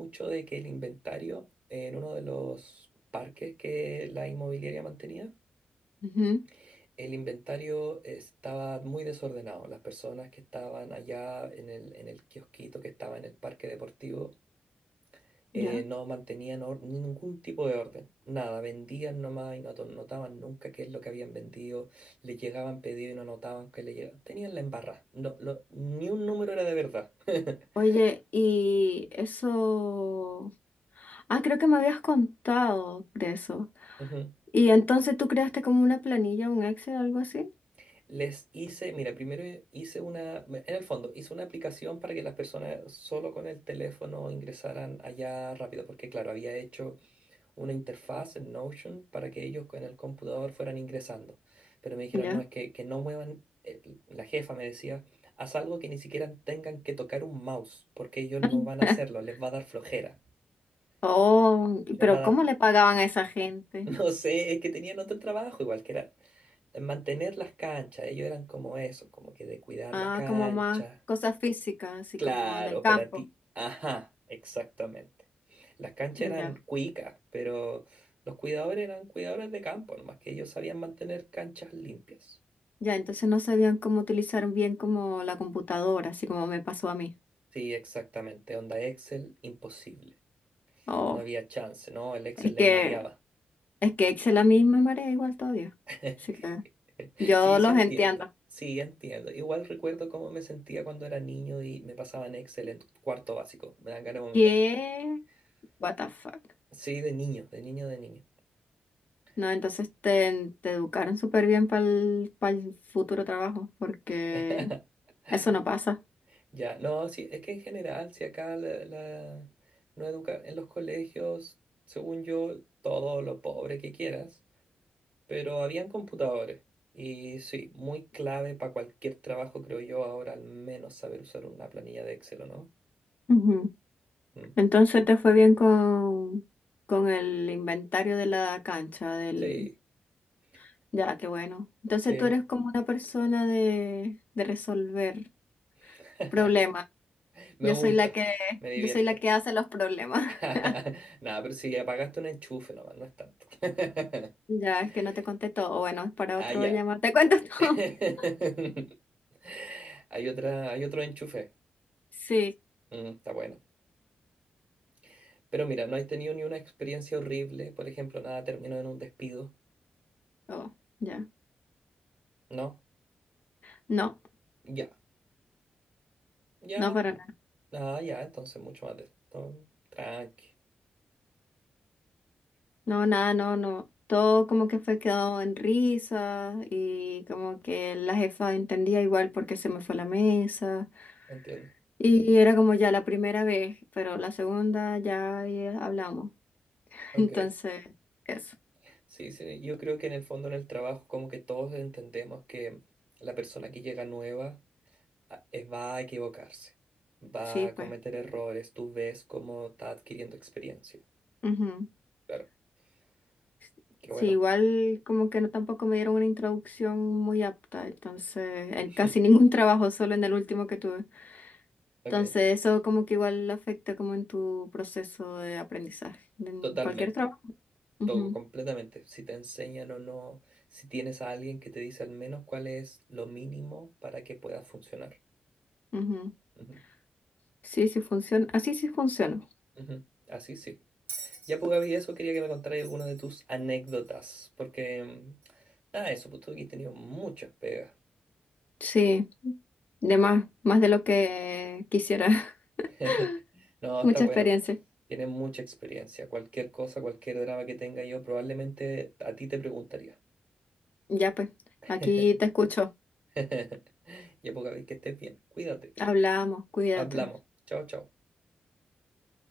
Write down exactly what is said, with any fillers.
mucho de que el inventario en uno de los parques que la inmobiliaria mantenía, Ujú. el inventario estaba muy desordenado. Las personas que estaban allá en el, en el kiosquito que estaba en el parque deportivo eh, Ya. no mantenían or- ningún tipo de orden, nada, vendían nomás y no to- notaban nunca qué es lo que habían vendido, les llegaban pedidos y no notaban que le llegaban, tenían la embarrada, no, lo- ni un número era de verdad. Oye, y eso... Ah, creo que me habías contado de eso. Ujú. Y entonces tú creaste como una planilla, un Excel, algo así. Les hice, mira, primero hice una, en el fondo, hice una aplicación para que las personas solo con el teléfono ingresaran allá rápido, porque claro, había hecho una interfaz en Notion para que ellos con el computador fueran ingresando. Pero me dijeron, no, Ya. es que, que no muevan, eh, la jefa me decía, haz algo que ni siquiera tengan que tocar un mouse, porque ellos no van a hacerlo, les va a dar flojera. Oh, Les va a pero dar, ¿cómo le pagaban a esa gente? no sé, es que tenían otro trabajo, igual que era mantener las canchas, ellos eran como eso, como que de cuidar la Ah, como más cancha. cosas físicas, así como en Claro, el campo. operativo. Ajá, exactamente. Las canchas eran Ya. cuicas, pero los cuidadores eran cuidadores de campo, nomás que ellos sabían mantener canchas limpias. Ya, entonces no sabían cómo utilizar bien como la computadora, así como me pasó a mí. Sí, exactamente. Onda Excel, imposible. No Oh, había chance, ¿no? El Excel es les que, mareaba. es que Excel a mí me marea igual todavía. Así que yo Sí, se los entiende. entiendo. Sí, entiendo. Igual recuerdo cómo me sentía cuando era niño y me pasaba en Excel en cuarto básico. Me dan ganas de vomitar. ¿Qué? What the fuck. Sí, de niño, de niño, de niño. No, entonces te, te educaron súper bien para el futuro trabajo, porque eso no pasa. Ya, no, sí, es que en general, si acá la, la- no educa en los colegios, según yo, todo lo pobre que quieras, pero habían computadores. Y sí, muy clave para cualquier trabajo, creo yo, ahora al menos saber usar una planilla de Excel, ¿o no? Ujú. Mm. Entonces te fue bien con, con el inventario de la cancha, del... Sí, Ya, qué bueno. Entonces tú sí. eres como una persona de, de resolver problemas. Me Yo soy la gusta, que, me yo soy la divierte. que hace los problemas. Nada, pero si apagaste un enchufe nomás, no es tanto. Ya, es que no te conté todo. Bueno, es para Ah, otro ya. llamado. Te cuento todo. Hay otra, hay otro enchufe. Sí. Mm, está bueno. Pero mira, no has tenido ni una experiencia horrible, por ejemplo, nada terminó en un despido, Oh, ya. ¿no? No, Ya, no ya, para nada. ah, ya, entonces mucho más de esto. Tranqui. No, nada, no, no. Todo como que fue quedado en risa y como que la jefa entendía igual porque se me fue la mesa. Entiendo. Y era como ya la primera vez, pero la segunda ya, ya hablamos. Ok. Entonces, eso. Sí, sí, yo creo que en el fondo en el trabajo como que todos entendemos que la persona que llega nueva a- eh, va a equivocarse, va Sí, a pues. cometer errores, tú ves cómo está adquiriendo experiencia. Ujú. Claro, qué Sí, bueno. igual como que no tampoco me dieron una introducción muy apta, entonces, en casi ningún trabajo, solo en el último que tuve. Ok, Entonces, eso como que igual afecta como en tu proceso de aprendizaje, en cualquier totalmente. trabajo. Todo Ujú. completamente. Si te enseñan o no, si tienes a alguien que te dice al menos cuál es lo mínimo para que pueda funcionar. Ujú. Ujú, Sí, sí funciona. Así sí funciona. ujú. Así sí. Ya pues Gaby, eso quería que me contaras alguna de tus anécdotas, porque mm, nada, eso, pues tú aquí has tenido muchas pegas. Sí, de más, más de lo que quisiera. No, está Mucha bueno. experiencia. Tienes mucha experiencia. Cualquier cosa, cualquier drama que tenga yo, probablemente a ti te preguntaría. Ya pues, aquí te escucho. Ya pues Gaby, que estés bien. Cuídate. Hablamos, cuídate. Hablamos. Chao, chao.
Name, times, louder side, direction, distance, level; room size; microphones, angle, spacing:
voice 1, 0.0-2.9 3.1-5.3 6.7-14.3 15.5-28.0 34.0-34.4 37.8-47.1 47.6-55.1 55.4-60.2 62.0-62.3 63.8-71.0 72.2-73.2 73.5-75.1 75.5-82.4 87.5-90.1 91.1-93.1 95.9-96.5 97.0-98.1 98.6-104.4 106.7-108.2 114.1-114.8 115.2-115.5 116.5-119.5 120.0-121.5 121.9-124.4 125.3-126.6 126.9-132.7 134.3-134.5 139.4-139.8 140.5-140.6 142.1-142.3 145.8-146.5 147.3-148.1 148.6-149.0 150.4-153.3 153.6-154.3 154.9-155.2 156.4-156.8 157.6-159.0 159.4-161.5 162.9-163.6 165.0-169.5 172.5-172.8 174.6-174.9 176.6-177.0 177.7-179.7 179.9-180.5 191.3-191.7 197.1-197.5 198.8-202.8 203.2-204.6 205.3-206.7 207.2-211.0 212.3-212.5 214.0-214.3 218.9-219.1 222.0-222.3 226.6-227.1 228.1-235.2 236.6-236.8 239.8-240.8 241.1-245.6 245.9-247.9 253.0-253.3 253.8-254.5 255.1-260.1 261.8-262.2 263.3-265.9 266.9-267.4 267.7-268.1, right 3 dB, 45° right, 1.3 m, -36 dB
voice 2, 6.0-6.4 15.5-15.8 27.8-30.5 31.0-34.0 34.5-37.5 52.1-52.4 58.5-59.0 61.0-63.9 69.9-70.8 71.1-73.2 76.2-76.5 82.8-87.1 90.9-91.2 92.4-93.0 93.8-95.7 96.4-96.6 97.2-98.2 104.3-105.2 105.8-106.4 109.4-114.7 115.3-116.0 133.3-133.7 134.6-136.4 136.9-139.7 140.6-145.2 146.3-146.8 147.6-150.7 154.5-157.8 158.2-158.3 162.2-162.5 170.5-170.7 171.0-171.3 173.6-174.1 176.8-177.1 182.9-183.8 184.1-191.1 192.0-196.3 196.9-197.8 198.3-198.5 207.5-207.9 211.4-211.9 214.2-221.5 222.1-227.3 228.0-228.4 235.9-236.3 237.6-239.4 248.8-249.6 250.0-252.5 252.8-253.4 254.0-254.8 261.1-261.5 261.9-262.9 266.0-267.3, left 3 dB, 55° left, 0.6 m, -26 dB
Bell, 241.1-244.3 245.4-245.5, right 4 dB, 90° right, 1.0 m, -46 dB
2.7 x 2.5 x 2.3 m
cardioid pair, 75°, 4 cm